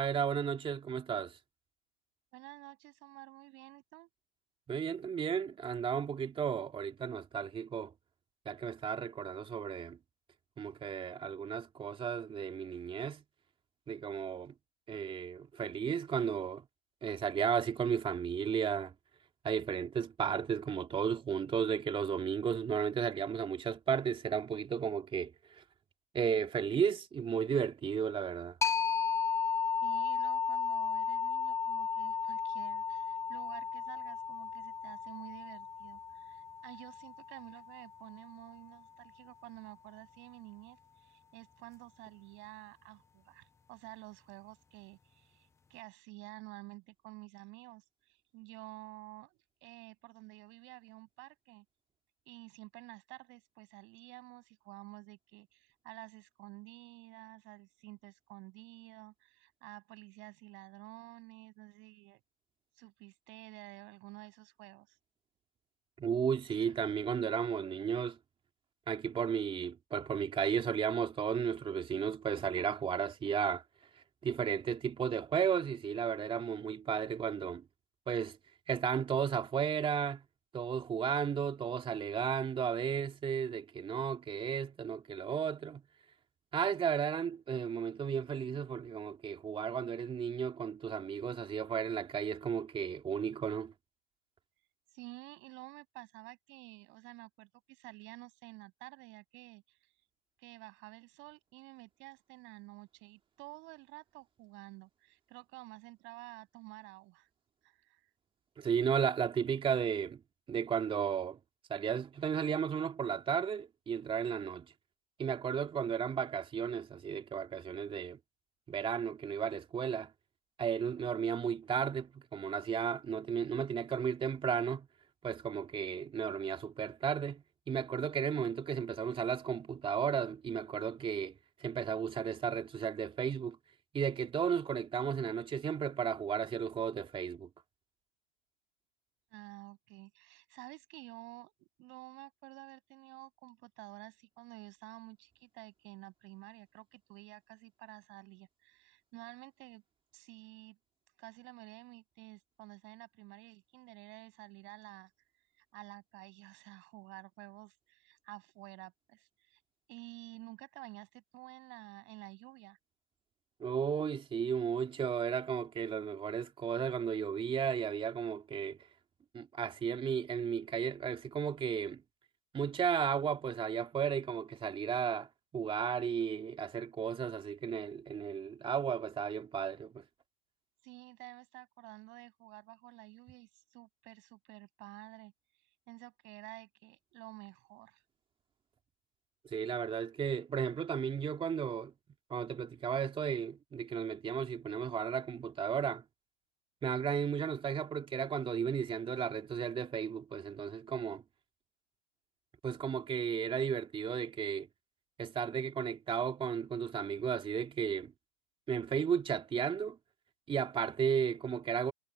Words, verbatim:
Aira, buenas noches, ¿cómo estás? Buenas noches, Omar. Muy bien, ¿y tú? Muy bien también, andaba un poquito ahorita nostálgico, ya que me estaba recordando sobre como que algunas cosas de mi niñez, de como eh, feliz cuando eh, salía así con mi familia a diferentes partes, como todos juntos, de que los domingos normalmente salíamos a muchas partes, era un poquito como que eh, feliz y muy divertido, la verdad. Sí, y luego cuando eres niño, como que cualquier lugar que salgas, como que se te hace muy divertido. Ah, yo siento que a mí lo que me pone muy nostálgico cuando me acuerdo así de mi niñez es cuando salía a jugar. O sea, los juegos que, que hacía anualmente con mis amigos. Yo, eh, por donde yo vivía había un parque y siempre en las tardes pues salíamos y jugábamos de que a las escondidas, al cinto escondido, a policías y ladrones, no sé si supiste de alguno de esos juegos. Uy, sí, también cuando éramos niños. Aquí por mi, por, por mi calle solíamos todos nuestros vecinos pues salir a jugar así a diferentes tipos de juegos y sí, la verdad era muy, muy padre cuando pues estaban todos afuera, todos jugando, todos alegando a veces de que no, que esto, no, que lo otro. Ah, es la verdad eran eh, momentos bien felices porque como que jugar cuando eres niño con tus amigos así afuera en la calle es como que único, ¿no? Sí, y luego me pasaba que, o sea, me acuerdo que salía, no sé, en la tarde, ya que, que bajaba el sol y me metía hasta en la noche y todo el rato jugando. Creo que nomás entraba a tomar agua. Sí, no, la, la típica de, de cuando salías, yo también salía más o menos por la tarde y entraba en la noche. Y me acuerdo que cuando eran vacaciones, así de que vacaciones de verano, que no iba a la escuela, ahí no- me dormía muy tarde, porque como no hacía, no tenía, no me tenía que dormir temprano, pues como que me dormía súper tarde. Y me acuerdo que era el momento que se empezaron a usar las computadoras, y me acuerdo que se empezó a usar esta red social de Facebook, y de que todos nos conectamos en la noche siempre para jugar hacia los juegos de Facebook. Ah, ok. Sabes que yo no me acuerdo haber tenido computadora así cuando yo estaba muy chiquita, de que en la primaria, creo que tuve ya casi para salir. Normalmente, sí, casi la mayoría de mi, de- cuando estaba en la primaria y el kinder era de salir a la, a la calle, o sea, jugar juegos afuera, pues. ¿Y nunca te bañaste tú en la, en la lluvia? Uy, sí, mucho. Era como que las mejores cosas cuando llovía y había como que mm, así en mi, en mi calle, así como que mucha agua pues allá afuera y como que salir a jugar y hacer cosas así que en el, en el agua pues estaba bien padre, pues. Sí, también me estaba acordando de jugar bajo la lluvia y súper, súper padre. Pienso que era de que lo mejor. Sí, la verdad es que, por ejemplo, también yo cuando, cuando te platicaba esto de, de que nos metíamos y poníamos a jugar a la computadora. Me da también mucha nostalgia porque era cuando iba iniciando la red social de Facebook, pues entonces como pues como que era divertido de que estar de que conectado con, con tus amigos así de que en Facebook chateando y aparte como que era algo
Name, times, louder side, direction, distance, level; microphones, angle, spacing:
voice 1, 0.0-1.4 4.7-7.9 8.5-10.0 10.6-13.2 13.9-14.5 14.9-16.7 17.0-18.9 19.4-25.6 26.1-28.6 66.0-68.2 68.9-73.6 74.2-77.6 78.1-78.4 78.7-80.2 80.5-85.8 86.5-93.7 108.6-110.2 110.5-111.4 111.7-114.7 115.2-118.2 118.7-120.1 120.6-124.9 125.2-133.6 133.9-137.5 163.6-168.8 169.3-172.0 172.5-175.3 175.5-180.0 189.5-191.9 192.3-196.0 196.8-201.2 202.6-204.7 205.2-208.1 208.7-210.0 210.5-211.9, right 7 dB, 15° right, 2.1 m, -34 dB
voice 2, 2.3-4.1 29.8-51.7 52.3-62.2 62.8-65.0 94.9-99.8 100.4-107.3 107.6-108.0 139.3-149.8 150.1-150.8 151.2-155.1 155.6-159.6 159.9-162.8 180.8-185.3 185.9-188.0, right 24 dB, 40° right, 7.1 m, -51 dB
sound 1, 28.6-38.0, left 6 dB, 10° left, 1.0 m, -34 dB
hypercardioid pair, 115°, 30 cm